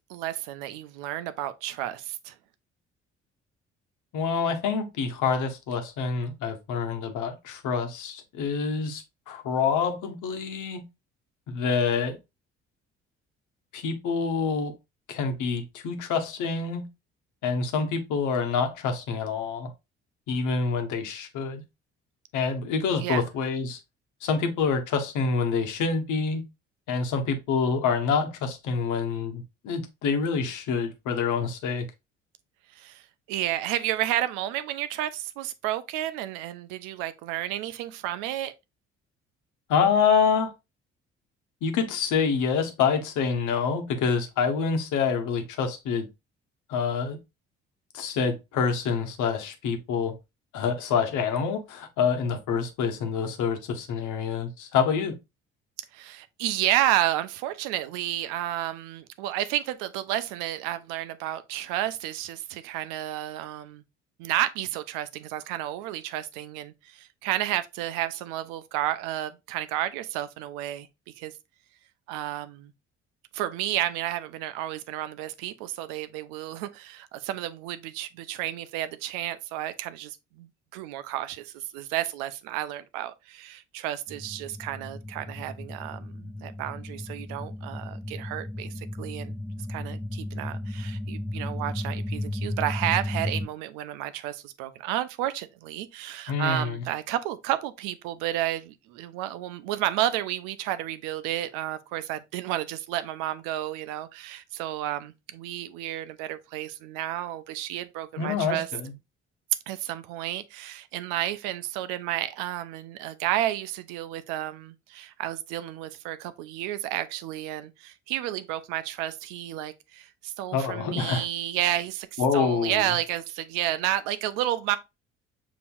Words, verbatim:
lesson that you've learned about trust? Well, I think the hardest lesson I've learned about trust is probably that people can be too trusting, and some people are not trusting at all, even when they should. And it goes Yeah. both ways. Some people are trusting when they shouldn't be, and some people are not trusting when it, they really should for their own sake. Yeah. Have you ever had a moment when your trust was broken and and did you like learn anything from it? Uh, you could say yes, but I'd say no because I wouldn't say I really trusted uh said person slash people uh, slash animal uh in the first place in those sorts of scenarios. How about you? Yeah, unfortunately, um, well, I think that the, the lesson that I've learned about trust is just to kind of um, not be so trusting because I was kind of overly trusting and kind of have to have some level of guard, uh, kind of guard yourself in a way because um, for me, I mean, I haven't been always been around the best people, so they they will uh, some of them would bet- betray me if they had the chance. So I kind of just grew more cautious. Is, is that's a lesson I learned about trust is just kind of kind of having um that boundary so you don't uh get hurt basically and just kind of keeping out you you know watching out your p's and q's. But I have had a moment when my trust was broken, unfortunately, um Hmm. by a couple couple people. But I well, well, with my mother, we we tried to rebuild it. Uh, of course, I didn't want to just let my mom go, you know. So um we we're in a better place now, but she had broken my Oh, that's trust good. at some point in life, and so did my um and a guy I used to deal with, um I was dealing with for a couple years actually, and he really broke my trust. He like stole from Uh-oh. me. Yeah, he's like stole, yeah, Whoa. like I said, yeah, not like a little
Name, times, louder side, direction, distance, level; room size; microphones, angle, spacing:
voice 1, 0.0-2.3 23.0-23.3 32.8-33.0 33.3-38.5 55.9-63.8 64.2-70.9 71.2-71.3 72.1-72.7 73.3-89.4 89.7-108.7 109.7-124.8, right 13 dB, 70° right, 0.6 m, -31 dB
voice 2, 4.1-10.8 11.5-12.2 13.7-14.7 15.1-16.8 17.4-19.7 20.3-21.6 22.3-23.8 24.2-26.4 26.9-31.9 39.7-40.5 41.6-46.1 46.7-47.2 47.9-50.2 50.5-55.1 96.3-96.8 108.2-108.9 120.5-121.3 122.2-122.8, left 5 dB, 65° left, 1.1 m, -27 dB
sound 1, 84.1-93.5, left 1 dB, ahead, 0.3 m, -34 dB
6.8 x 3.0 x 2.4 m
hypercardioid pair, 50°, 33 cm